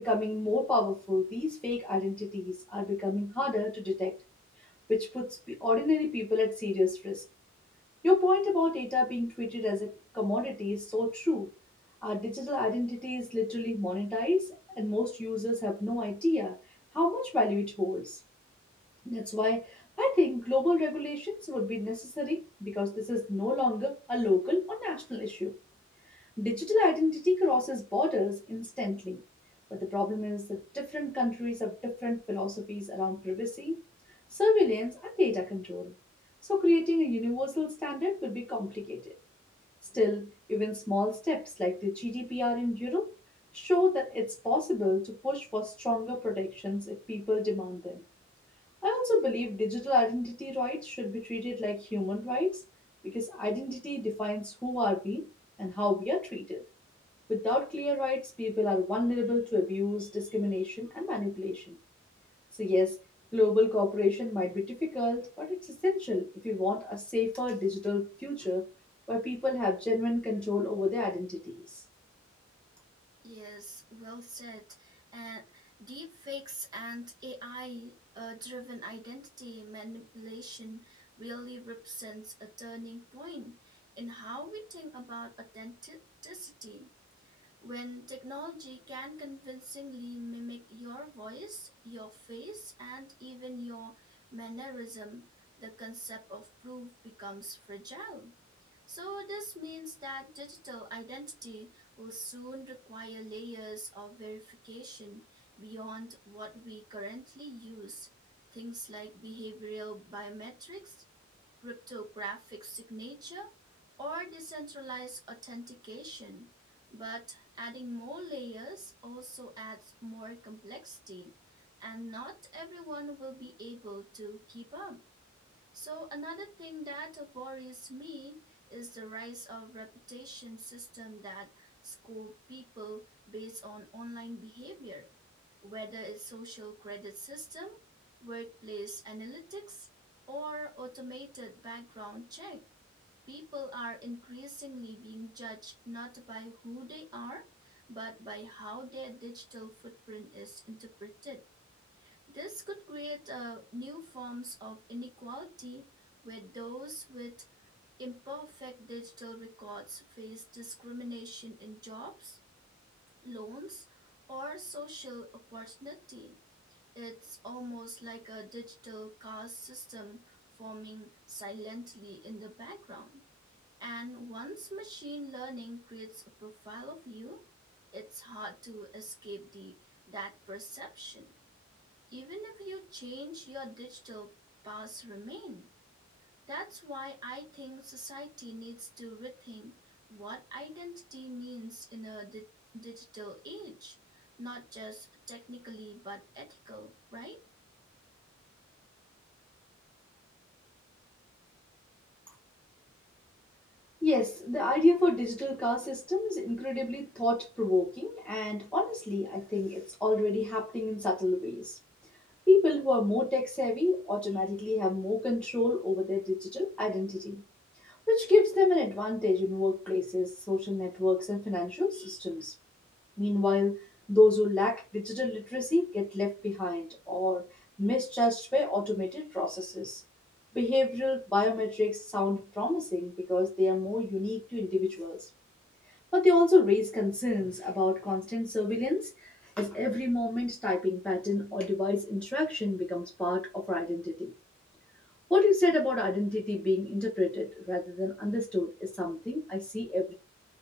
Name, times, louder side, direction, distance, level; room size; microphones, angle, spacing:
voice 1, 0.0-4.1 4.9-7.2 8.0-11.5 12.0-16.5 16.9-18.2 19.0-25.5 26.1-29.2 29.7-33.8 34.4-35.9 36.5-39.1 39.9-43.1 43.5-48.0 48.8-52.6 53.0-55.3 55.6-56.6 57.3-61.8 62.6-63.0 63.3-68.7 69.1-71.8 204.0-211.8 212.5-217.4 217.8-222.5 223.2-223.8 224.1-227.4 227.8-230.0 230.5-235.3 236.1-244.3 245.3-250.1, left 2 dB, 5° left, 0.9 m, -29 dB
voice 2, 73.2-86.9 87.2-95.3 95.6-98.3 98.9-108.1 108.5-111.0 111.6-113.5 114.0-116.5 116.9-125.0 125.7-135.1 135.6-137.8 138.2-139.9 140.3-142.6 143.3-151.4 152.0-155.9 156.2-157.4 158.0-162.4 163.2-166.4 166.7-173.2 173.8-177.4 177.9-179.8 180.1-181.3 182.1-184.3 184.6-185.7 186.5-192.5 192.7-197.4, right 1 dB, 20° right, 1.0 m, -44 dB
3.4 x 3.0 x 2.5 m
head